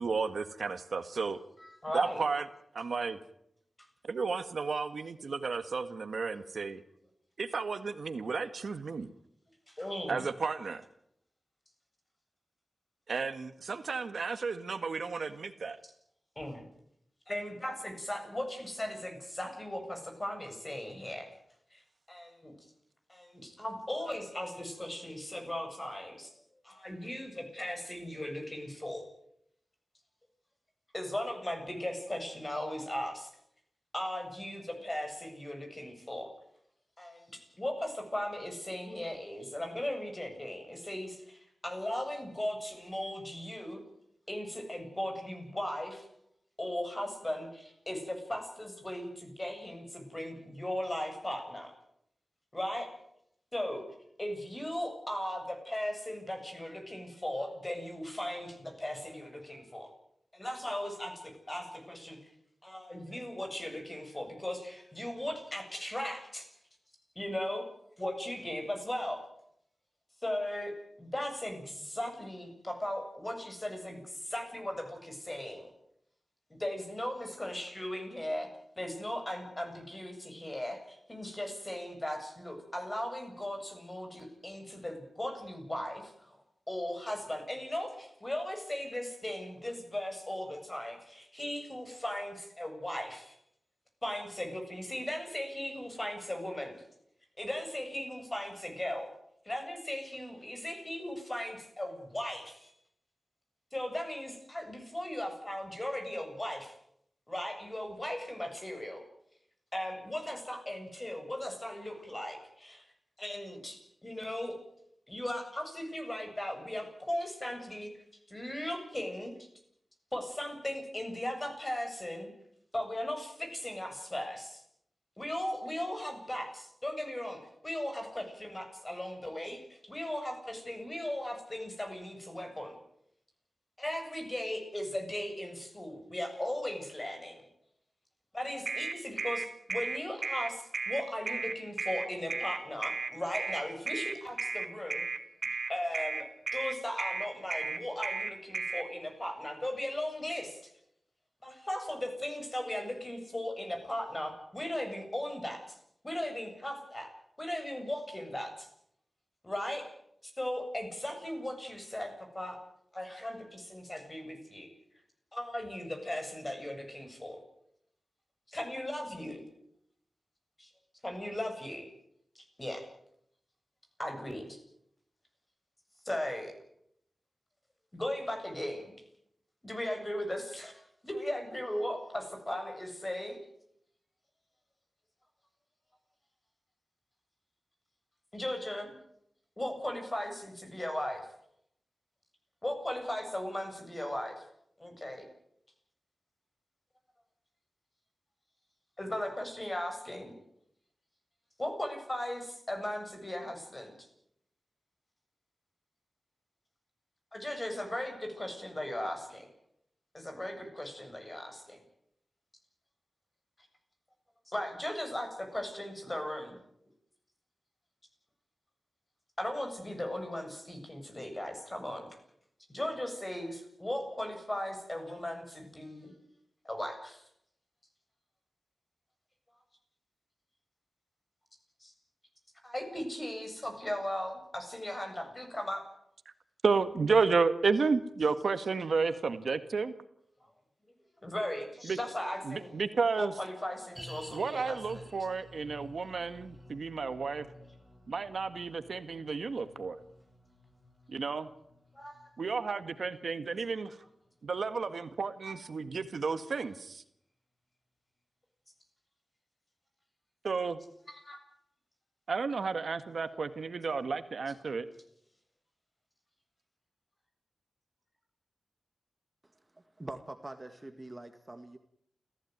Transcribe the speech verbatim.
do all this kind of stuff. So all that right. part, I'm like, every once in a while, we need to look at ourselves in the mirror and say, if I wasn't me, would I choose me mm. as a partner? And sometimes the answer is no, but we don't want to admit that. Mm. And that's exactly what you said is exactly what Pastor Kwame is saying here. And and I've always asked this question several times. Are you the person you are looking for? It's one of my biggest questions I always ask. Are you the person you're looking for? And what Pastor Kwame is saying here is, and I'm going to read it again, it says, allowing God to mold you into a godly wife or husband is the fastest way to get him to bring your life partner, right? So if you are the person that you're looking for, then you will find the person you're looking for. And that's why I always ask the, ask the question, are you what you're looking for? Because you would attract, you know, what you give as well. So that's exactly, Papa, what you said is exactly what the book is saying. There's no misconstruing here. There's no ambiguity here. He's just saying that, look, allowing God to mold you into the godly wife or husband. And you know, we always say this thing, this verse all the time. He who finds a wife finds a good thing. You see, it doesn't say he who finds a woman. It doesn't say he who finds a girl. It doesn't say he who, it says he who finds a wife. So that means before you are found, you're already a wife, right? You're a wifey material. Um, what does that entail? What does that look like? And, you know, you are absolutely right that we are constantly looking for something in the other person, but we are not fixing us first. We all we all have bats. Don't get me wrong. We all have question marks along the way. We all have questions. We all have things that we need to work on. Every day is a day in school. We are always learning. But it's easy because when you ask, what are you looking for in a partner right now? If you should ask the room, um, those that are not married, what are you looking for in a partner? There'll be a long list. But half of the things that we are looking for in a partner, we don't even own that. We don't even have that. We don't even walk in that. Right? So exactly what you said, Papa, I one hundred percent agree with you. Are you the person that you're looking for? Can you love you? Can you love you? Yeah. Agreed. So, going back again, do we agree with this? Do we agree with what Pastor Kwame is saying? Jojo, what qualifies you to be a wife? What qualifies a woman to be a wife? Okay. Is that a question you're asking? What qualifies a man to be a husband? Oh, Jojo, it's a very good question that you're asking. It's a very good question that you're asking. Right, Jojo's asked the question to the room. I don't want to be the only one speaking today, guys. Come on. Jojo says, what qualifies a woman to be a wife? Hi, Peaches. Hope you're well. I've seen your hand up. Do come up. So, Jojo, isn't your question very subjective? Very. Be- That's why I asked be- because what qualifies him to also what be a I husband. Look for in a woman to be my wife might not be the same thing that you look for. You know, we all have different things, and even the level of importance we give to those things. So, I don't know how to answer that question, even though I'd like to answer it. But Papa, there should be like some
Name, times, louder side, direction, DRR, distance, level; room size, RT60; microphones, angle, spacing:
voice 1, 0.0-1.4 1.9-2.5 2.7-3.2 4.1-6.8 7.4-9.1 10.1-10.8 13.1-15.8 236.6-239.9 241.8-242.0 242.4-243.3 244.3-247.5 248.1-250.0 251.1-251.5 252.4-254.0 254.4-257.0 260.4-260.8 262.3-264.9, right 4 dB, 80° right, 10 dB, 1.7 m, -32 dB
voice 2, 1.6-2.2 9.7-10.3 16.4-16.6 17.3-21.3 21.7-21.8 22.1-22.5 23.1-26.3 26.6-29.0 30.9-33.3 33.9-36.3 37.0-43.8 44.3-46.1 46.6-51.7 52.5-52.9 53.5-53.8 54.2-59.9 60.3-62.2 62.6-66.4 67.1-67.6 68.0-69.2 70.2-70.7 71.0-75.7 76.5-78.5 78.8-86.4 86.7-93.3 94.0-96.8 97.4-99.1 99.4-102.7 103.7-106.7 107.3-109.0 109.7-112.9 113.2-114.6 115.1-117.9 118.3-119.5 120.1-122.3 122.7-124.6 125.2-132.7 133.8-137.4 138.3-145.0 145.7-150.7 151.4-155.8 156.0-157.1 157.4-158.7 159.4-159.9 160.2-162.6 162.9-164.7 165.3-167.4 168.5-169.4 170.6-170.7 171.0-171.9 172.3-172.8 174.0-174.6 176.0-176.5 177.9-178.9 179.6-183.4 188.3-189.0 189.6-191.3 192.6-194.4 194.8-195.3 199.0-200.3 201.6-204.1 207.3-209.5 210.1-211.8 214.5-216.6 219.4-222.0 222.7-226.1 226.6-227.2 231.8-231.9 232.6-235.8 241.2-242.7 243.2-245.0 247.2-247.3 251.9-252.2 261.1-261.4, left 1 dB, 20° left, 5 dB, 7.9 m, -37 dB
sound 1, 138.7-148.8, right 4 dB, 50° right, 2.4 m, -34 dB
sound 2, 243.9-255.2 255.5-255.6 256.2-256.3, left 1 dB, ahead, 4.8 m, -54 dB
voice 3, 269.7-271.8, right 2 dB, 25° right, 7 dB, 1.9 m, -44 dB
29.5 x 15.5 x 9.4 m, 0.74 s
wide cardioid pair, 95°, 0 cm